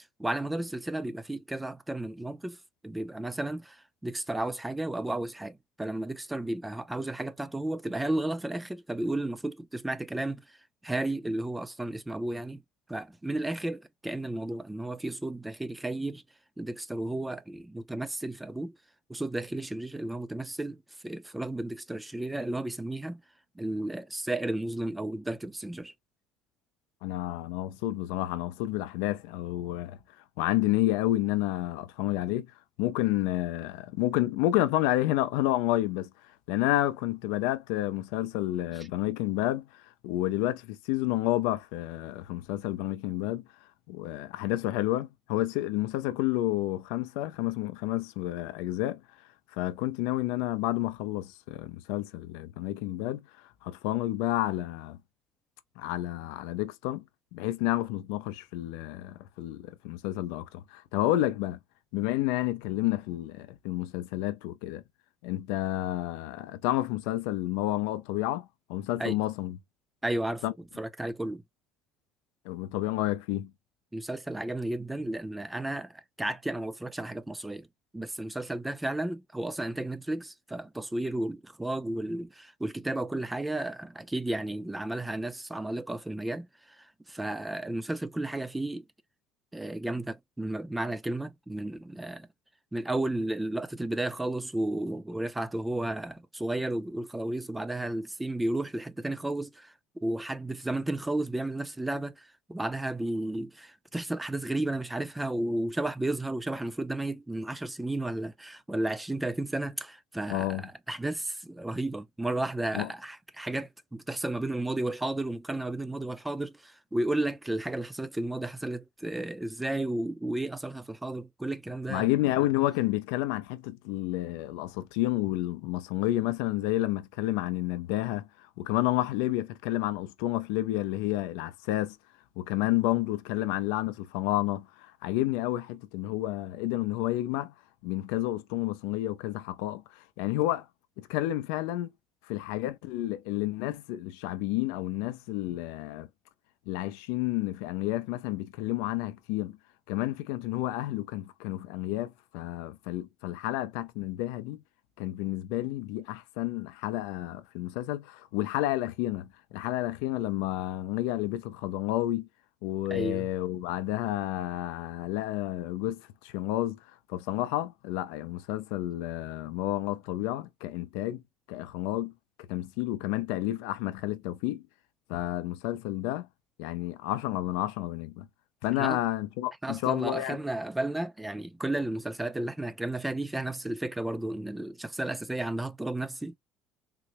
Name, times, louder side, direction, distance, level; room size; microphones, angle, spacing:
voice 1, 0.2-2.6 2.8-10.6 10.8-12.6 12.9-16.2 16.6-18.7 19.1-23.2 23.6-25.9 69.0-69.2 70.0-70.4 70.8-71.4 73.9-77.7 77.9-86.5 86.8-88.8 89.5-92.3 92.7-99.7 100.0-122.1 162.9-163.3 178.8-179.0 179.6-186.3, right 1 dB, 10° right, 0.5 m, -33 dB
voice 2, 27.0-43.4 43.9-55.0 55.8-57.0 57.3-61.6 61.9-64.8 65.2-69.6 70.4-70.5 72.4-73.5 110.3-110.7 112.7-112.9 121.9-132.0 132.4-137.5 137.8-140.7 141.0-141.9 142.3-146.1 146.7-149.6 149.9-154.6 155.0-162.3 162.6-171.2 171.5-172.1 172.5-174.6 175.1-176.3 176.6-178.3 178.6-180.4, left 15 dB, 85° left, 0.4 m, -30 dB
3.7 x 2.0 x 3.0 m
cardioid pair, 115°, 0 cm